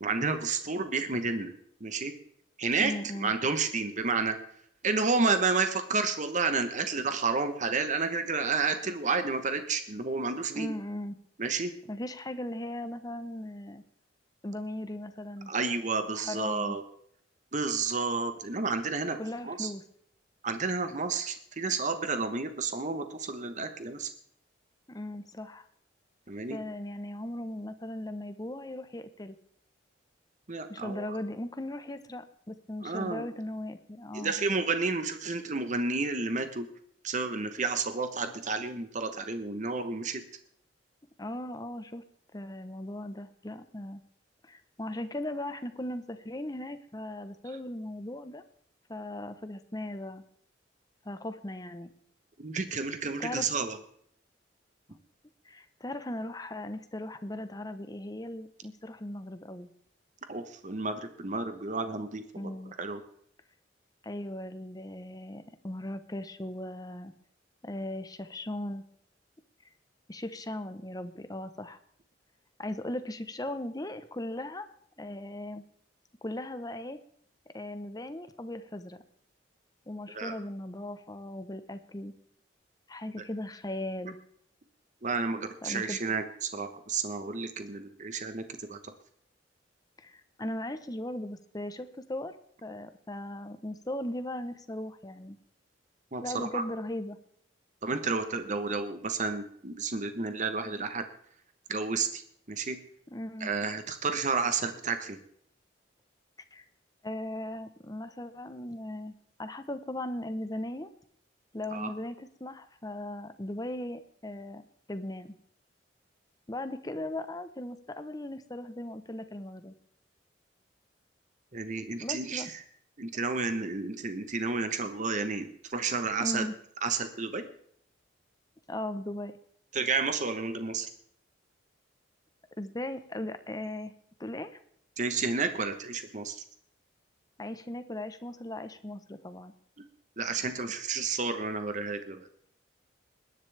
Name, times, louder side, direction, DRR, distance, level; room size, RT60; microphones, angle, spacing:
voice 1, 0.0-1.5 1.8-2.1 2.6-2.9 3.2-4.4 4.8-10.7 11.4-11.7 15.5-16.8 17.5-19.2 19.4-19.7 20.4-24.1 26.3-26.6 30.5-31.2 32.8-33.2 34.1-36.7 37.0-40.2 52.4-53.8 60.3-62.5 62.8-63.0 80.1-80.3 85.0-88.9 96.1-96.6 97.8-101.1 101.7-102.2 102.5-102.8 103.4-105.2 111.7-111.9 121.5-122.6 123.0-126.5 126.8-127.5 129.7-130.9 135.0-136.4 140.2-142.2, right 4 dB, 40° right, 9 dB, 1.1 m, -31 dB
voice 2, 2.8-3.3 10.5-11.2 11.4-11.5 11.9-13.8 14.4-15.5 16.1-16.8 19.2-19.8 24.9-25.7 26.5-29.3 30.7-34.3 41.2-42.0 42.3-44.0 44.4-48.4 48.9-50.2 51.0-51.9 52.8-53.5 55.4-59.7 62.4-62.7 64.0-67.1 67.6-68.8 70.1-71.8 72.6-74.7 75.0-75.6 76.2-77.0 77.5-79.0 79.9-82.1 82.9-84.1 85.6-86.0 90.0-92.4 92.6-95.4 96.2-97.2 103.1-103.5 106.5-106.6 107.0-109.1 109.4-110.9 111.5-115.3 116.5-119.7 122.0-122.5 126.2-126.6 128.7-129.4 132.6-133.9 134.2-134.6 137.4-139.5, left 1 dB, 20° left, 10 dB, 0.9 m, -38 dB
20.5 x 10.5 x 3.4 m, 0.66 s
head